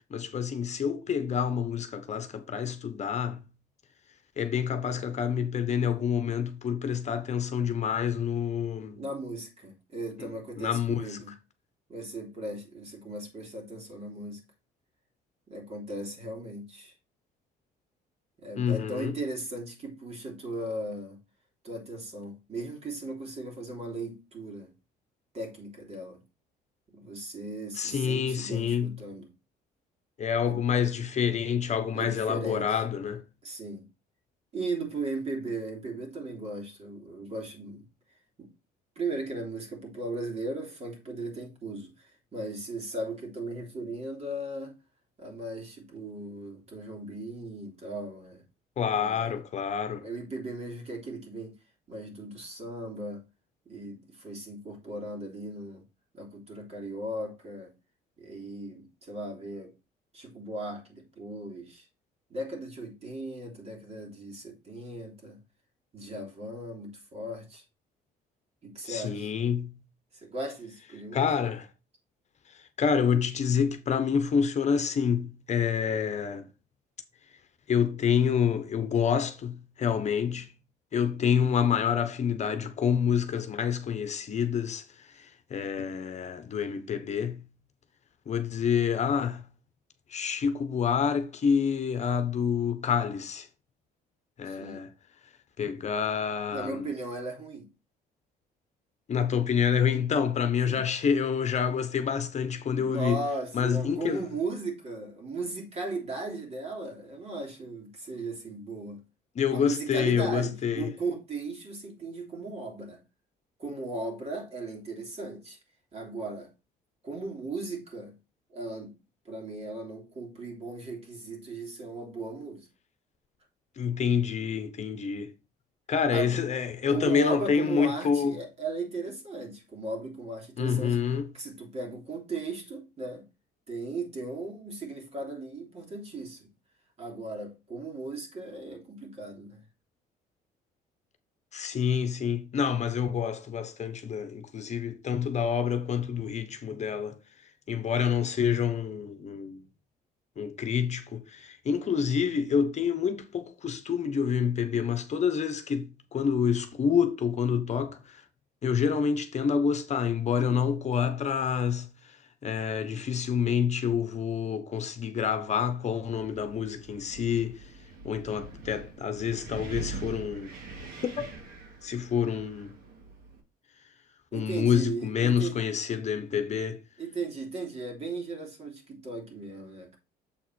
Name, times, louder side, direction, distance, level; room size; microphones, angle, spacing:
voice 1, 0.1-3.4 4.4-9.0 10.2-10.3 10.6-11.2 18.6-19.2 27.8-29.0 30.2-33.2 48.8-50.0 68.8-69.8 71.1-71.7 72.8-76.5 77.7-80.5 80.9-87.4 88.3-89.5 90.1-93.5 94.4-94.9 95.6-96.9 99.1-103.2 103.5-104.2 109.4-110.9 123.8-125.3 125.9-128.3 130.6-131.3 141.5-147.2 147.7-149.6 150.4-158.2 158.6-167.7 168.0-170.5 171.0-171.3 171.8-172.7 174.3-176.8, left 7 dB, 40° left, 1.1 m, -28 dB
voice 2, 9.0-11.3 11.9-14.4 15.5-16.9 18.4-21.2 21.6-24.7 25.3-26.2 26.9-29.3 30.5-30.6 31.9-32.8 33.4-33.8 34.5-37.9 38.4-38.5 38.9-44.7 45.2-48.4 48.9-49.3 50.0-51.6 51.9-53.2 53.6-55.8 56.1-57.7 58.2-59.7 60.1-61.9 62.3-65.4 65.9-67.6 68.6-69.3 70.1-71.3 94.4-94.9 96.5-97.7 100.7-100.8 102.7-109.0 109.5-113.0 113.6-115.6 115.9-116.5 117.0-118.2 118.5-118.9 119.2-122.7 126.1-126.4 126.9-131.0 131.3-133.3 133.7-136.5 137.0-139.6 174.3-175.6 177.0-180.0, right 2 dB, 40° right, 3.3 m, -37 dB
Wind, 166.1-173.4, right 3 dB, 60° right, 2.6 m, -43 dB
7.5 x 4.7 x 4.5 m
cardioid pair, 110°, 17 cm